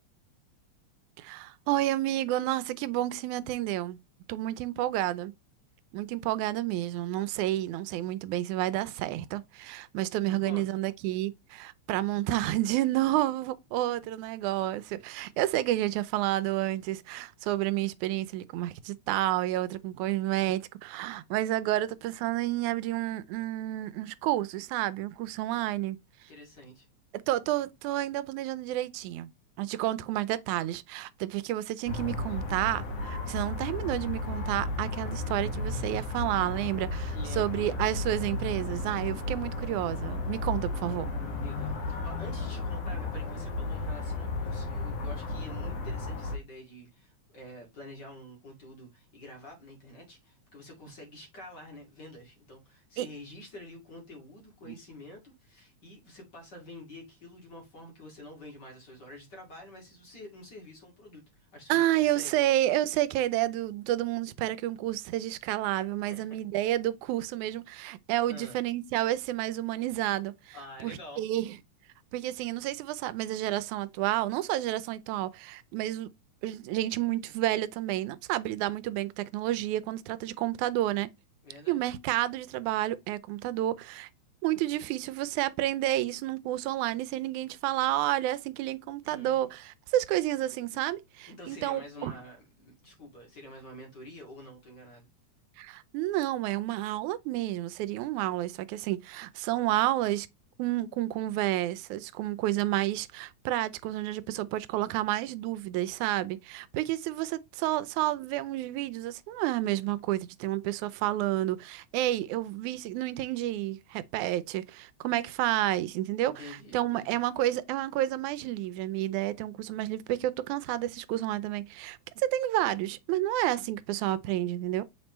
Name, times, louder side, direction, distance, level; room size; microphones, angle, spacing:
voice 1, 1.2-4.0 4.3-5.3 5.9-26.3 27.1-29.3 29.6-41.1 53.0-53.1 54.7-54.8 61.7-70.6 70.8-71.6 72.1-76.1 76.4-81.1 81.7-84.1 84.4-92.2 95.6-100.3 100.6-124.8, right 15 dB, 85° right, 2.0 m, -30 dB
voice 2, 10.3-10.6 26.3-26.9 37.1-37.8 41.4-62.3 66.1-66.4 68.3-68.6 70.5-71.2 81.4-81.8 89.0-89.5 91.3-95.1 116.2-117.2, left 1 dB, 35° left, 2.6 m, -48 dB
sound 1, 31.9-46.4, left 2 dB, 60° left, 2.5 m, -34 dB
7.1 x 4.4 x 3.0 m
omnidirectional pair, 3.4 m